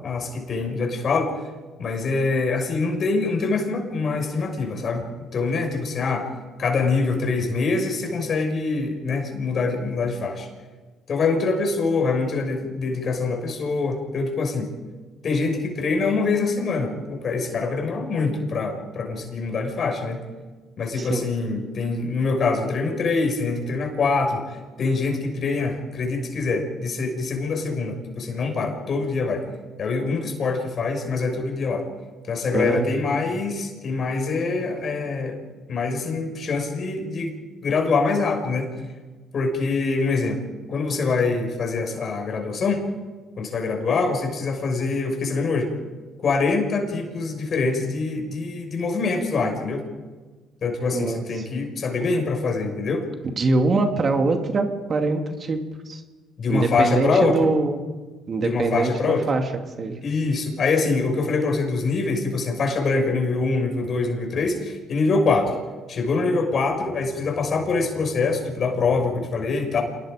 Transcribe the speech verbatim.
As que tem, já te falo, mas é assim, não tem, não tem uma estima- uma estimativa, sabe? Então, né, tipo assim, ah, cada nível três meses você consegue, né, mudar de, mudar de faixa. Então vai muito da pessoa, vai muito da de- dedicação da pessoa. Então, tipo assim, tem gente que treina uma vez na semana. Pô, esse cara vai demorar muito para para conseguir mudar de faixa, né? Mas, tipo Sim. assim, tem, no meu caso, eu treino três, tem gente que treina quatro, tem gente que treina, acredite se quiser, de, se- de segunda a segunda. Tipo assim, não para, todo dia vai. É o único esporte que faz, mas vai todo dia lá. Então, essa galera tem Uhum. mais, tem mais, é, é, mais assim, chance de, de graduar mais rápido, né? Porque, um exemplo, quando você vai fazer essa- a graduação, quando você vai graduar, você precisa fazer, eu fiquei sabendo hoje, quarenta tipos diferentes de, de, de movimentos lá, entendeu? Então, tipo assim, você tem Nossa. que saber bem para fazer, entendeu? De uma para outra, quarenta tipos. De uma faixa para Independente outra. do. De uma faixa Independente para da outra. faixa que seja. Isso. Aí, assim, o que eu falei para você dos níveis, tipo assim, a faixa branca, nível um, nível dois, nível três e nível quatro. Chegou no nível quatro, aí você precisa passar por esse processo, tipo, da prova que eu te falei e tal.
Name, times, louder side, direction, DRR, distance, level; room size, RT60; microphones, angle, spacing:
voice 1, 0.0-1.3 1.8-5.1 5.3-6.3 6.6-10.5 11.1-14.7 15.2-20.2 20.8-29.5 29.8-31.9 32.3-35.4 35.7-37.3 37.6-38.7 39.3-40.4 40.7-42.8 43.4-45.7 46.2-49.8 50.6-53.1 56.4-57.5 58.4-59.2 60.0-65.5 65.9-69.8, left 4 dB, 50° left, 4 dB, 5.7 m, -24 dB
voice 2, 32.5-32.9 50.9-51.2 53.2-55.6 55.9-56.0 56.5-57.8 58.3-59.4 59.8-60.0, right 3 dB, 45° right, 4 dB, 2.7 m, -23 dB
27.5 x 20.5 x 5.2 m, 1.3 s
supercardioid pair, 75°, 0 cm